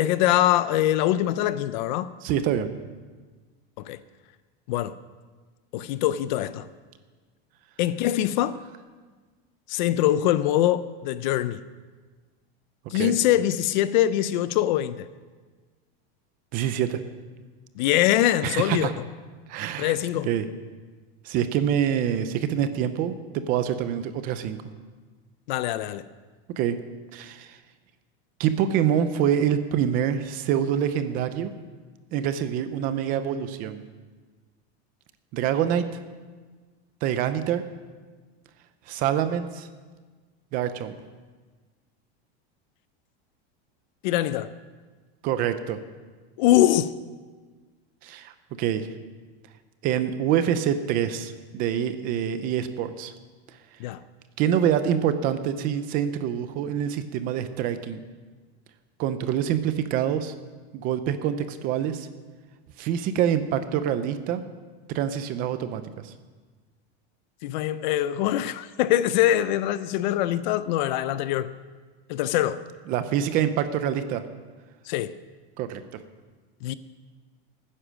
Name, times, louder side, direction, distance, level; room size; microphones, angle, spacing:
voice 1, 0.0-2.1 3.9-4.0 4.7-5.0 5.7-6.7 7.8-8.6 9.7-11.6 12.9-15.1 17.8-18.9 19.8-20.3 25.5-26.1 44.0-44.5 46.4-46.9 53.8-54.0 67.4-71.6 72.1-72.6 74.9-75.1 76.6-76.7, left 13 dB, 50° left, 0.5 m, -23 dB
voice 2, 2.2-2.7 12.9-13.1 16.5-17.0 18.4-18.9 19.5-20.0 20.3-20.5 21.2-24.6 26.6-26.8 27.1-27.6 28.4-31.5 32.1-33.8 35.3-35.9 37.0-37.6 38.9-39.7 40.5-40.9 45.2-45.8 48.0-48.3 48.6-48.9 49.8-53.1 54.4-58.0 59.0-60.3 60.7-62.1 62.8-64.4 64.9-66.1 72.9-74.2 75.6-75.8, right 9 dB, 25° right, 0.5 m, -26 dB
15.5 x 9.9 x 6.2 m
supercardioid pair, 180°, 32 cm